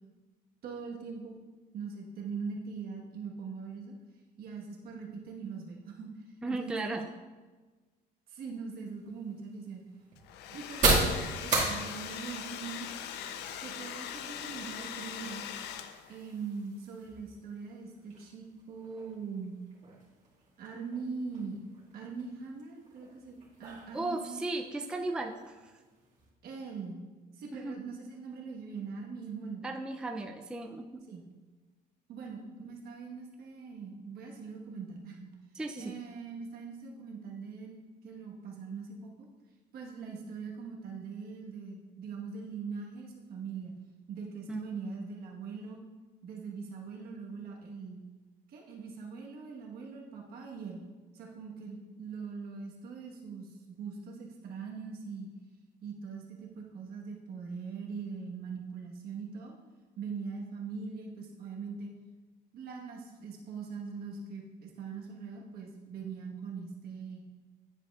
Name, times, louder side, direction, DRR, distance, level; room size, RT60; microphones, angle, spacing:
voice 1, 0.6-1.4 1.7-3.9 4.4-6.8 8.3-9.8 10.5-12.9 13.6-15.5 16.1-19.6 20.6-21.6 21.9-24.5 26.4-27.0 27.3-29.6 31.1-31.3 32.1-35.3 35.8-39.3 39.7-43.8 44.1-45.8 46.2-48.0 48.5-50.9 51.1-55.3 55.8-59.5 60.0-61.9 62.5-67.2, right 5 dB, 65° right, 0 dB, 1.3 m, -42 dB
voice 2, 6.4-7.1 23.9-25.6 27.5-27.7 29.6-31.0 35.5-36.0 44.5-44.7, right 2 dB, 5° right, 3 dB, 0.4 m, -35 dB
sound 1, 8.7-26.3, right 3 dB, 45° right, 2.0 m, -37 dB
Domestic sounds home sounds, 10.2-16.2, left 9 dB, 80° left, 0.5 m, -41 dB
9.9 x 4.9 x 2.4 m, 1.3 s
cardioid pair, 110°, 17 cm